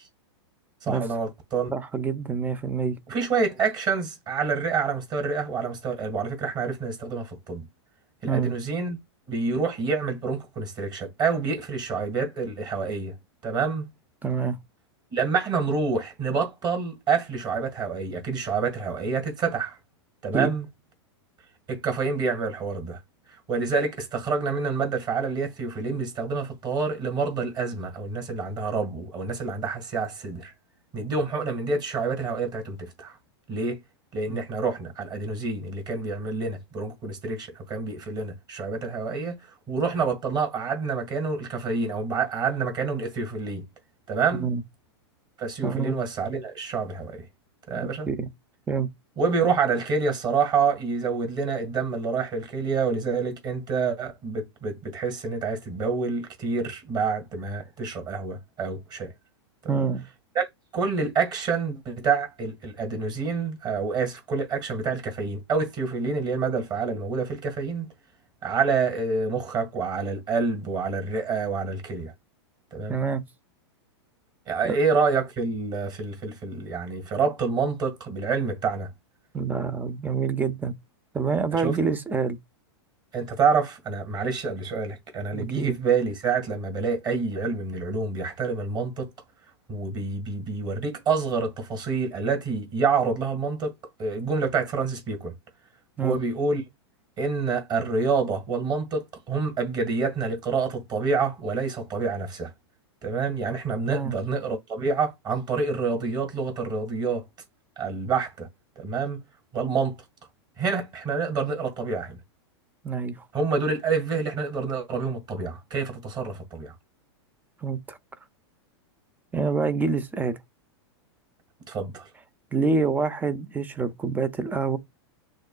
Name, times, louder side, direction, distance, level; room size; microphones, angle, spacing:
voice 1, 0.8-1.7 3.1-7.6 8.2-9.0 9.3-13.1 13.4-13.9 15.1-19.8 20.2-20.6 21.7-23.0 23.5-30.5 30.9-33.2 33.5-33.8 34.1-39.4 39.7-43.6 44.1-44.4 45.4-47.2 47.7-48.1 49.2-59.1 59.7-59.9 60.3-60.5 60.7-67.9 68.4-72.1 72.7-73.0 74.5-78.9 81.5-81.8 83.1-89.1 89.7-93.7 94.0-95.3 96.0-96.6 97.2-102.5 103.0-107.2 107.8-108.5 108.7-109.2 109.5-109.9 110.6-112.2 113.3-116.7 121.7-122.1, right 4 dB, 30° right, 1.7 m, -27 dB
voice 2, 1.7-3.0 8.3-8.5 14.2-14.6 20.3-20.5 34.3-34.4 44.4-44.6 45.6-46.0 48.1-48.3 48.7-48.9 59.7-60.1 72.9-73.2 74.6-74.8 79.3-80.8 81.1-82.4 85.3-85.7 96.0-96.2 103.9-104.1 112.8-113.3 117.6-118.0 119.3-120.4 122.5-124.8, right 5 dB, 10° right, 0.5 m, -26 dB
6.2 x 2.3 x 2.3 m
hypercardioid pair, 130°, 14 cm